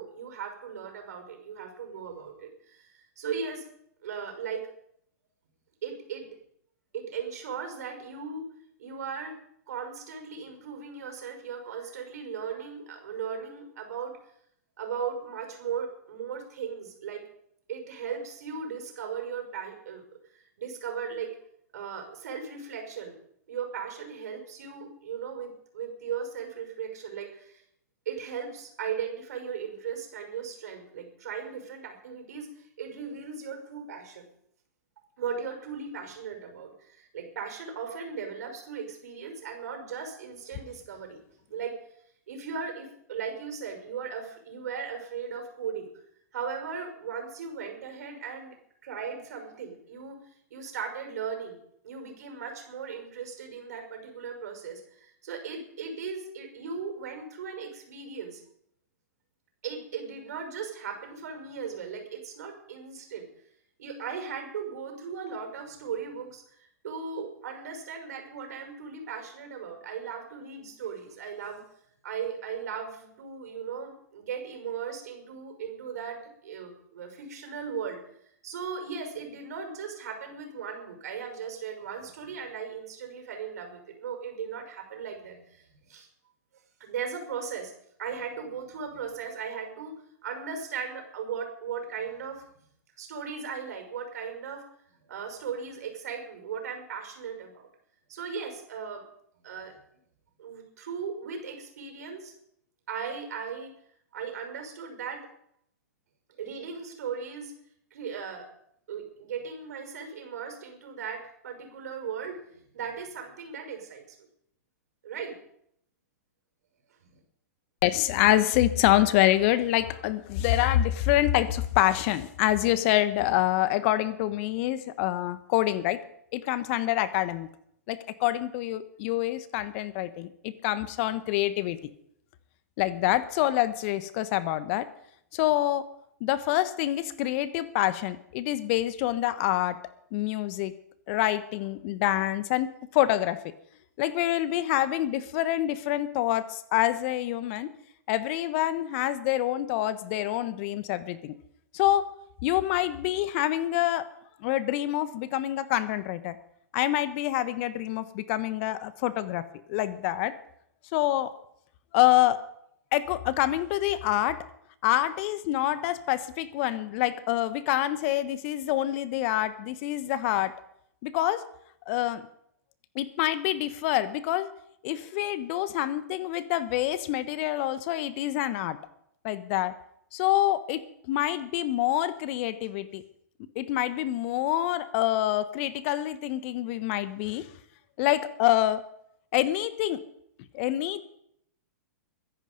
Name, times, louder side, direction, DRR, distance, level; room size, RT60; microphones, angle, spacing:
voice 1, 0.0-3.6 4.0-4.7 5.8-6.3 6.9-8.5 8.8-9.4 9.7-14.1 14.8-17.2 17.7-20.0 20.6-21.3 21.7-23.2 23.5-27.6 28.1-34.3 35.2-41.2 41.5-41.8 42.3-45.9 46.3-48.5 48.8-50.2 50.5-58.4 59.6-63.3 63.8-66.4 66.8-71.6 72.0-78.0 78.4-86.1 86.8-87.7 88.0-92.5 93.0-94.6 95.1-97.7 98.1-99.0 99.4-99.8 100.4-102.3 102.9-103.7 104.1-105.3 106.4-107.5 107.9-108.5 108.9-114.0 115.0-115.4 117.0-117.2, right 6 dB, 65° right, 4 dB, 5.8 m, -37 dB
voice 2, 117.8-126.0 126.3-127.5 127.9-131.8 132.8-134.9 135.3-135.8 136.2-139.8 140.1-140.7 141.1-143.4 144.0-147.7 148.1-151.3 151.7-152.1 152.4-154.1 154.4-156.4 156.7-159.4 159.7-160.3 160.9-161.3 161.9-162.4 162.9-164.4 164.8-170.5 171.0-171.4 171.9-172.2 172.9-174.5 174.8-178.8 179.2-179.7 180.1-180.8 181.1-183.0 183.5-187.4 188.0-188.8 189.3-190.0 190.5-191.0, left 14 dB, 45° left, 14 dB, 1.2 m, -26 dB
23.0 x 10.5 x 5.3 m, 0.71 s
hypercardioid pair, 110°, 9 cm